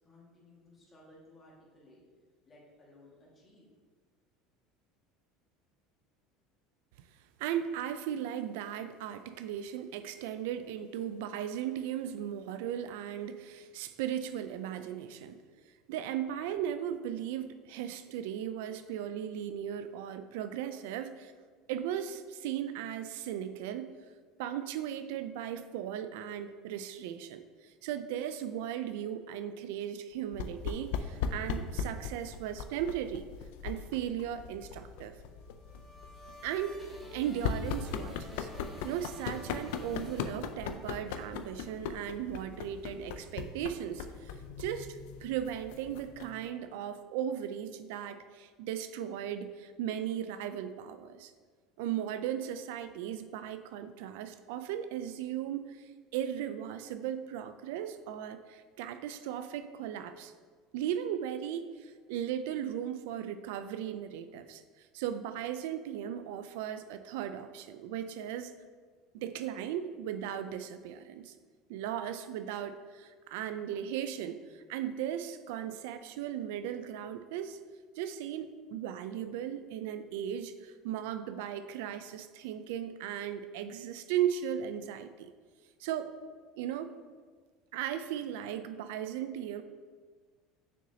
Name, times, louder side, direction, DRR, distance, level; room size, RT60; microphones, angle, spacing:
voice 1, 0.0-2.0 2.4-3.7, left 1 dB, 25° left, -4 dB, 1.7 m, -58 dB
voice 2, 7.4-15.4 15.9-21.3 21.7-23.9 24.4-33.3 33.6-35.2 36.4-36.8 37.1-38.5 38.8-51.3 51.8-60.3 60.7-68.5 69.1-71.3 71.7-77.6 78.0-85.3 85.8-86.1 86.6-87.0 87.7-89.6, right 10 dB, 80° right, 10 dB, 0.4 m, -37 dB
sound 1, 30.3-46.5, left 6 dB, 80° left, 0.4 m, -39 dB
sound 2, 35.3-40.9, equal, 5° left, 1.2 m, -51 dB
6.6 x 6.2 x 2.8 m, 1.5 s
cardioid pair, 140°, 0 cm